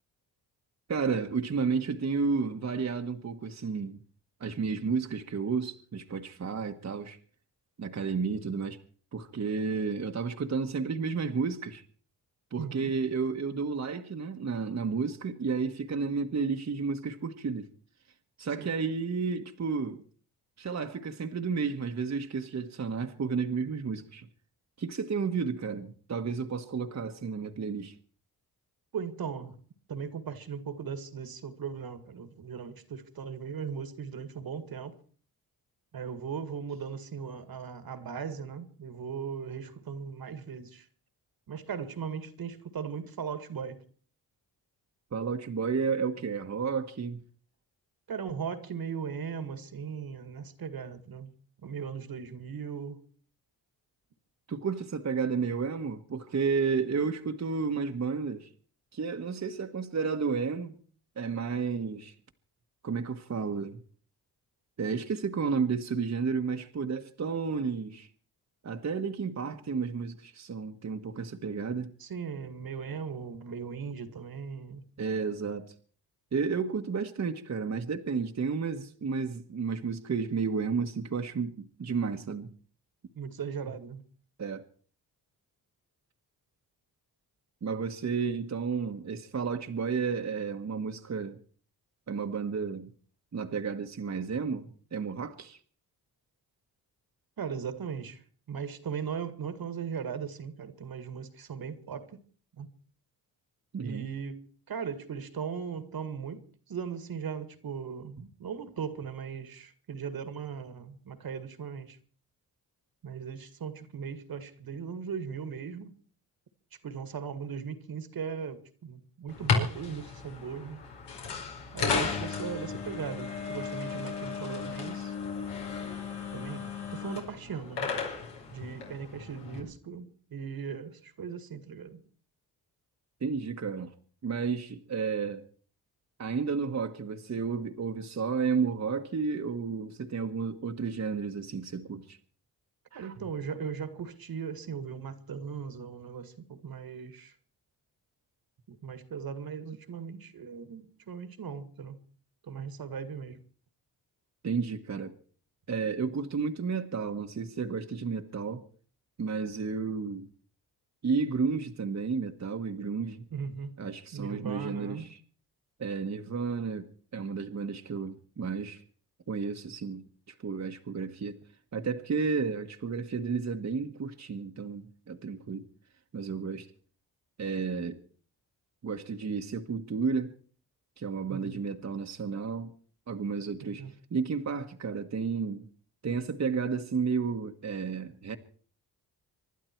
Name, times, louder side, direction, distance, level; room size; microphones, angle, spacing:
voice 1, 0.9-4.0 4.4-7.2 7.8-8.8 9.1-11.8 12.5-17.7 18.4-20.0 20.6-24.3 24.8-28.0 45.1-47.2 54.5-58.5 58.9-60.8 61.2-62.1 62.8-63.8 64.8-68.1 68.6-71.9 75.0-75.7 76.3-82.5 84.4-84.6 87.6-91.4 92.1-92.9 93.3-95.6 103.7-104.1 133.2-133.9 134.2-135.4 136.2-142.2 142.9-143.1 154.4-155.1 155.7-158.6 159.2-160.3 161.0-163.2 163.8-165.1 165.8-168.8 169.3-170.0 170.4-171.4 171.7-175.7 176.1-176.7 177.4-178.0 178.8-180.3 181.0-182.7 183.1-183.8 184.1-185.7 186.0-188.4, right 5 dB, 40° right, 1.4 m, -32 dB
voice 2, 12.6-12.9 18.6-18.7 28.9-29.6 29.9-35.0 35.9-40.9 41.5-43.8 48.1-51.3 51.6-53.1 72.0-74.8 83.2-84.0 97.4-98.2 98.5-102.2 102.6-102.7 103.8-104.4 104.7-112.0 113.0-115.9 116.8-120.8 121.7-125.1 126.3-127.9 128.5-132.0 142.9-147.3 148.7-152.0 152.4-153.4 163.3-163.7 164.1-165.1 181.3-181.6 183.6-183.9, right 6 dB, 60° right, 2.0 m, -38 dB
sound 1, 119.3-129.6, left 5 dB, 80° left, 4.9 m, -34 dB
25.5 x 11.5 x 4.6 m
cardioid pair, 75°, 40 cm